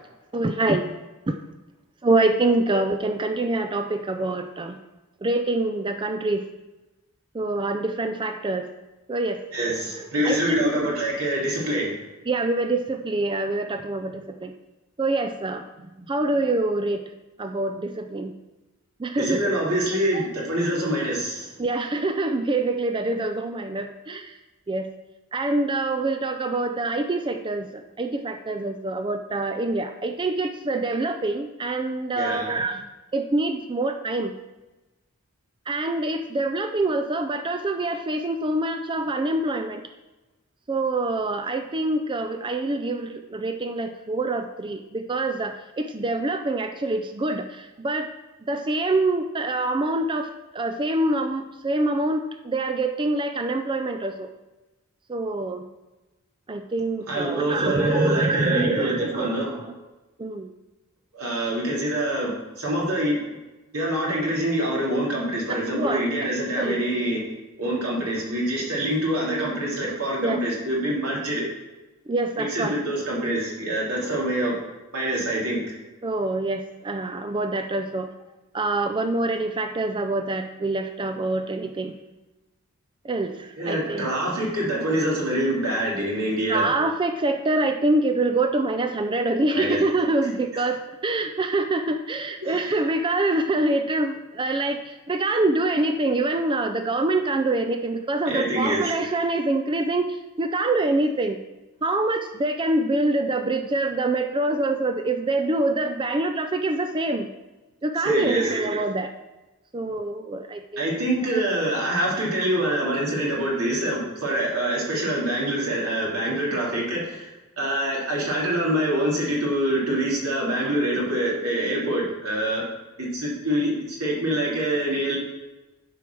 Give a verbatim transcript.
So, hi. So, I think uh, we can continue our topic about uh, rating the countries so on different factors. So, yes, Yes. I Previously, we think, talked about like uh, discipline. yeah, we were discipline. Uh, we were talking about discipline. So, yes, uh, how do you rate about discipline? Discipline, obviously, that one is also minus. Yeah, basically, that is also minus. Yes. And uh, we'll talk about the I T sectors, I T factors also about uh, India. I think it's uh, developing and uh, Yeah. it needs more time and it's developing also, but also we are facing so much of unemployment. So I think uh, I will give rating like four or three because uh, it's developing, actually it's good, but the same uh, amount of uh, same um, same amount they are getting like unemployment also. So I think I'll uh, go for uh, like uh, equal that one. No, mm, uh, we can see the some of the in- they are not encouraging our own companies. For that's example, what India doesn't have actually. any own companies. We just selling to other companies like foreign Yes, companies. We we merged, yes, that's mixed what. with those companies. Yeah, that's the way of minus. I think. So yes, uh, about that also. Uh, one more any factors about that we left about anything else? I Yeah, think traffic. That one is also very bad in India. traffic sector. I think it will go to minus hundred only Minus. because because it is uh, like we can't do anything. Even uh, the government can't do anything because of the Anything else? population is increasing. You can't do anything. How much they can build the bridges, the metros also. If they do, the Bangalore traffic is the same. You can't do Same. Yes. anything about that. So I I think think uh, I have to tell you one, uh, one incident about this uh, for uh, especially on Bangalore se- uh, Bangalore traffic. Uh, I started on my own city to to reach the Bangalore airport. Uh, airport. Uh, it's it, it's take me like a real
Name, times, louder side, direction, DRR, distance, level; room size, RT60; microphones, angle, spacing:
voice 1, 0.3-0.9 1.3-1.4 2.0-4.8 5.2-6.4 7.3-8.7 9.1-9.4 9.9-10.9 12.3-14.5 15.0-15.6 16.1-17.0 17.4-18.3 19.0-20.3 21.6-24.3 24.7-24.9 25.3-32.8 33.1-34.3 35.7-39.8 40.7-48.1 48.5-54.3 55.1-55.6 56.5-59.8 60.2-60.5 65.5-66.3 66.6-66.8 70.2-70.4 72.1-72.7 76.0-78.1 78.5-81.9 83.0-84.2 86.5-101.4 101.8-107.3 107.8-109.1 109.7-110.9, right 2 dB, 20° right, 7 dB, 0.4 m, -25 dB
voice 2, 9.5-11.9 19.2-21.5 32.1-32.5 57.1-59.5 61.1-63.2 63.7-67.2 67.6-71.4 72.4-74.6 74.9-75.6 83.6-86.6 89.5-89.8 90.5-90.6 92.4-92.7 98.2-98.9 108.0-108.5 110.8-117.2 117.6-122.6 123.0-125.2, right 1 dB, 85° right, -4 dB, 3.0 m, -25 dB
10.5 x 4.7 x 6.1 m, 1.1 s
head